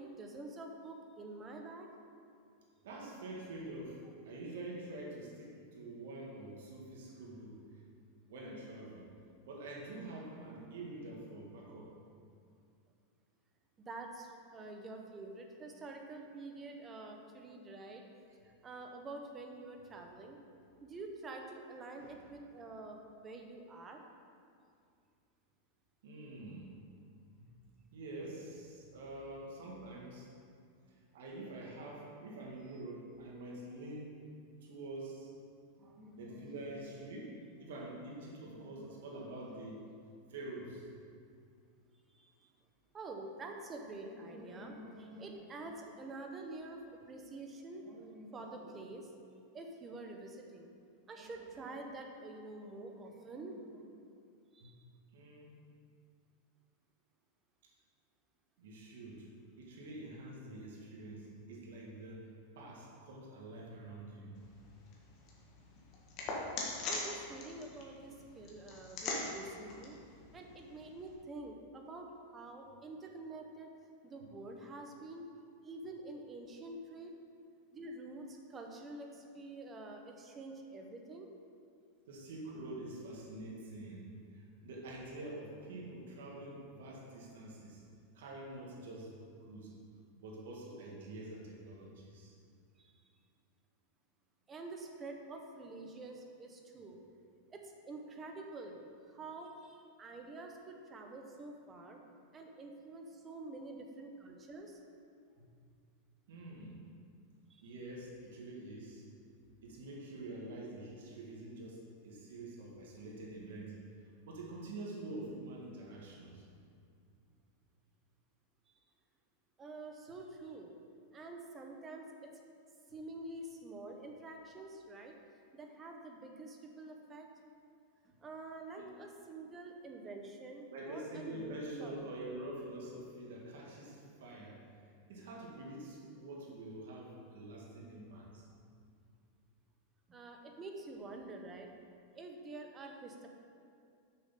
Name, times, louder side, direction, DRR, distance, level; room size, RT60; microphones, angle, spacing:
voice 1, 0.0-1.9 13.8-18.0 18.6-20.4 20.8-24.0 35.8-36.8 38.4-39.7 42.1-42.5 42.9-50.7 51.1-54.0 54.5-54.8 66.8-70.0 70.3-73.7 74.0-75.2 75.6-77.1 77.7-81.3 92.8-92.9 94.5-97.0 97.5-98.8 99.1-102.0 102.3-104.8 107.5-107.7 119.6-120.7 121.1-122.3 122.9-125.1 125.5-127.3 128.0-131.9 140.1-141.7 142.1-143.3, right 2 dB, 20° right, 3 dB, 0.9 m, -48 dB
voice 2, 2.8-4.0 4.2-7.6 8.3-9.1 9.5-11.9 22.0-22.3 26.0-26.7 27.4-27.5 27.9-30.3 31.1-34.1 34.6-35.3 36.2-37.3 37.6-39.8 40.3-40.9 54.6-54.8 55.1-55.5 58.6-59.3 59.6-62.3 62.6-64.3 82.1-84.1 84.3-87.8 88.2-89.2 89.5-89.7 90.2-92.3 105.4-105.5 106.3-106.8 107.6-109.0 109.6-113.8 114.3-116.4 128.8-128.9 130.7-134.6 135.1-138.5, right 2 dB, 80° right, -2 dB, 1.9 m, -46 dB
sound 1, 64.3-71.1, left 3 dB, 40° left, 1.5 m, -43 dB
6.6 x 6.2 x 5.3 m, 2.3 s
supercardioid pair, 140°, 0 cm